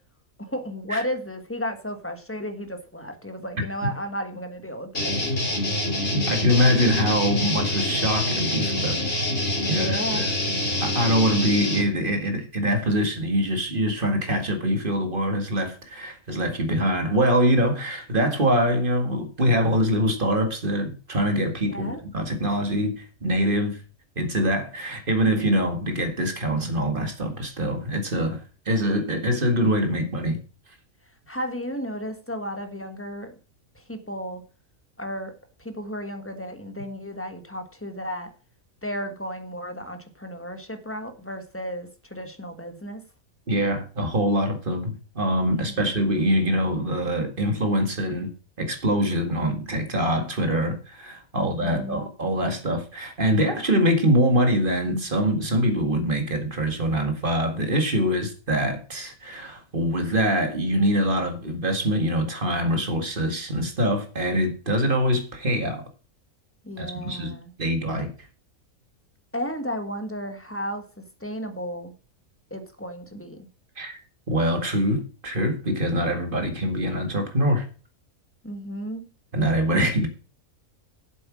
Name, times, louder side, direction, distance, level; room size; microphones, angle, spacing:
voice 1, 0.4-5.1 9.7-10.3 21.7-22.0 31.3-33.3 33.9-34.4 35.0-35.3 35.6-38.3 38.8-43.0 45.5-45.9 51.3-52.0 66.6-67.5 69.3-71.9 72.5-73.4 78.4-79.0, equal, 10° left, 1.4 m, -33 dB
sound 1, 4.9-11.8, left 1 dB, 40° left, 3.2 m, -26 dB
voice 2, 6.1-9.0 9.7-10.3 10.8-23.8 24.2-30.4 43.5-48.3 48.6-65.8 66.8-67.3 67.6-68.1 73.8-74.0 74.3-77.7 79.3-80.1, equal, 35° right, 2.0 m, -24 dB
8.0 x 7.7 x 6.2 m
omnidirectional pair, 1.5 m